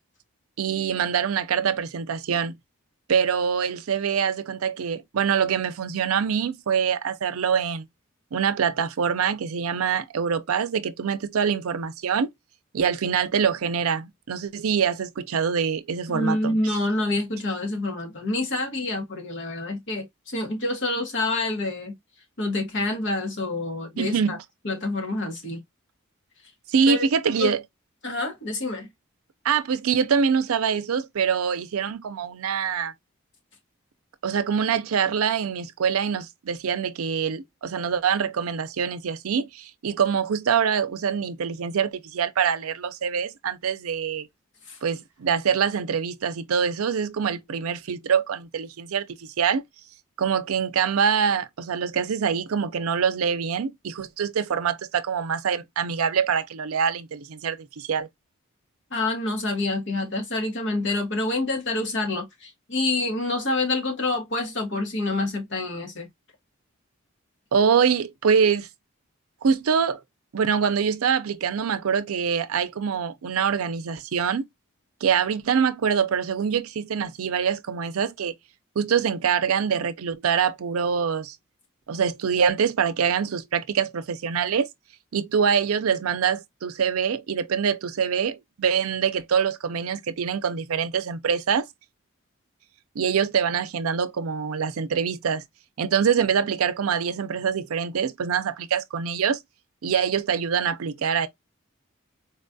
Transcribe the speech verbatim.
y mandar una carta de presentación. Pero el C V, haz de cuenta que, bueno, lo que me funcionó a mí fue hacerlo en una plataforma que se llama Europass, de que tú metes toda la información y al final te lo genera. No sé si has escuchado de ese formato. Mm, No, no había escuchado de ese formato. Ni sabía, porque la verdad es que sí, yo solo usaba el de los de Canvas o de Ujú. estas plataformas así. Sí, Pero, fíjate que yo, ajá, decime. ah, pues que yo también usaba esos, pero hicieron como una, o sea, como una charla en mi escuela y nos decían de que, el- o sea, nos daban recomendaciones y así, y como justo ahora usan inteligencia artificial para leer los C Vs antes de, pues, de hacer las entrevistas y todo eso, ese es como el primer filtro con inteligencia artificial, como que en Canva, o sea, los que haces ahí como que no los lee bien, y justo este formato está como más am- amigable para que lo lea la inteligencia artificial. Ah, no sabía, fíjate, hasta ahorita me entero, pero voy a intentar usarlo. Y no sabes de algún otro puesto por si no me aceptan en ese. Hoy, pues justo, bueno, cuando yo estaba aplicando me acuerdo que hay como una organización que ahorita no me acuerdo, pero según yo existen así varias como esas que justo se encargan de reclutar a puros, o sea, estudiantes para que hagan sus prácticas profesionales y tú a ellos les mandas tu C V y depende de tu C V, ven de que todos los convenios que tienen con diferentes empresas y ellos te van agendando como las entrevistas. Entonces, en vez de aplicar como a diez empresas diferentes, pues nada, más aplicas con ellos y ya ellos te ayudan a aplicar a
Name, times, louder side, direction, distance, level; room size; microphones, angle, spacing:
voice 1, 0.6-2.5 3.1-7.9 8.3-12.3 12.7-16.8 24.0-24.4 26.7-27.6 29.4-32.9 34.2-44.3 44.8-49.6 50.2-58.1 67.5-68.7 69.4-70.0 70.3-74.5 75.0-78.3 78.8-81.4 81.9-84.7 85.1-91.7 93.0-95.4 95.8-99.4 99.8-101.3, right 7 dB, 85° right, 0.5 m, -24 dB
voice 2, 16.1-21.9 22.4-24.4 24.6-25.6 26.9-27.1 27.4-27.5 28.0-28.9 44.7-44.8 58.9-66.1, left 2 dB, 55° left, 1.1 m, -27 dB
4.0 x 2.3 x 2.5 m
head